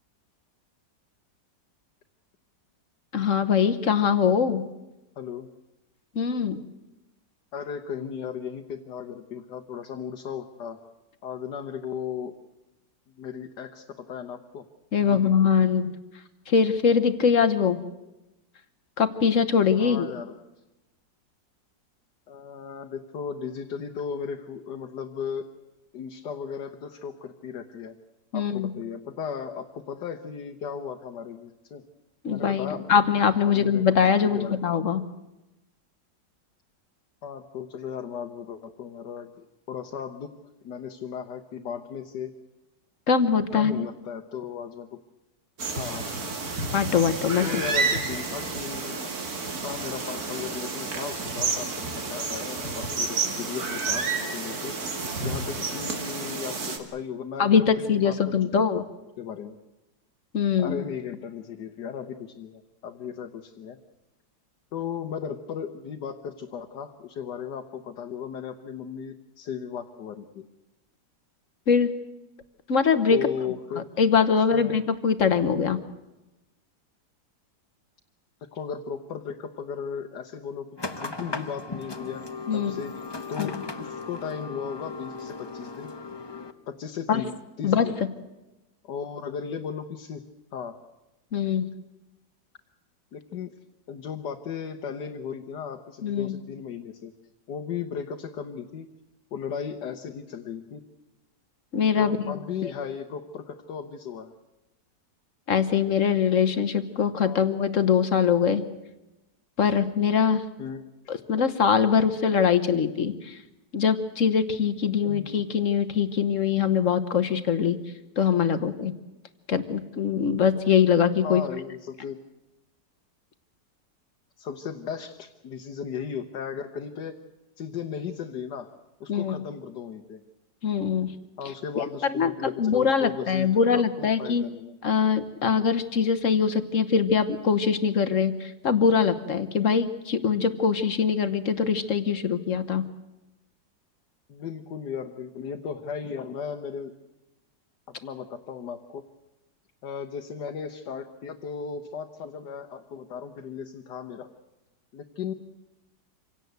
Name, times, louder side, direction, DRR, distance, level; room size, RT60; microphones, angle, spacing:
voice 1, 3.1-4.6 6.1-6.6 14.9-16.0 16.5-17.8 19.0-20.1 28.3-28.7 32.2-35.0 43.1-43.9 46.7-47.4 57.4-58.8 60.3-60.8 71.7-71.9 72.7-73.3 74.0-75.8 82.5-82.7 83.4-83.5 87.1-87.2 87.6-87.9 91.3-91.7 96.0-96.4 101.7-102.7 105.5-108.6 109.6-110.4 111.1-113.4 113.7-117.8 118.2-118.9 119.5-121.4 129.1-129.4 130.6-131.1 131.8-134.4 134.8-142.8, left 6 dB, 50° left, 10 dB, 1.3 m, -23 dB
voice 2, 5.2-5.5 7.5-10.8 11.2-12.3 13.2-14.7 15.0-15.3 15.6-15.7 19.8-20.3 22.3-25.5 25.9-28.0 28.3-31.8 32.3-33.0 33.5-33.8 34.2-34.6 37.2-40.3 40.6-42.3 43.5-45.0 45.7-46.2 47.4-49.1 49.6-54.7 55.2-58.8 59.2-59.6 60.6-63.8 64.7-70.4 73.1-73.9 74.5-74.8 78.5-80.7 80.9-82.2 82.5-82.9 83.3-85.9 86.7-88.0 88.8-90.2 90.5-90.8 93.1-93.5 93.9-97.1 97.5-98.9 99.3-100.8 102.0-104.3 107.2-107.5 110.6-110.8 115.1-115.6 119.9-120.0 121.2-122.2 124.4-127.2 127.6-128.7 129.0-130.2 131.4-134.7 144.3-146.9 148.0-149.0 149.8-154.3 154.9-155.3, left 7 dB, 70° left, 4 dB, 1.6 m, -36 dB
sound 1, 45.6-56.8, right 4 dB, 55° right, 2.6 m, -30 dB
sound 2, 80.8-86.5, left 3 dB, 20° left, 0.8 m, -37 dB
26.5 x 17.5 x 8.0 m, 1.0 s
omnidirectional pair, 1.9 m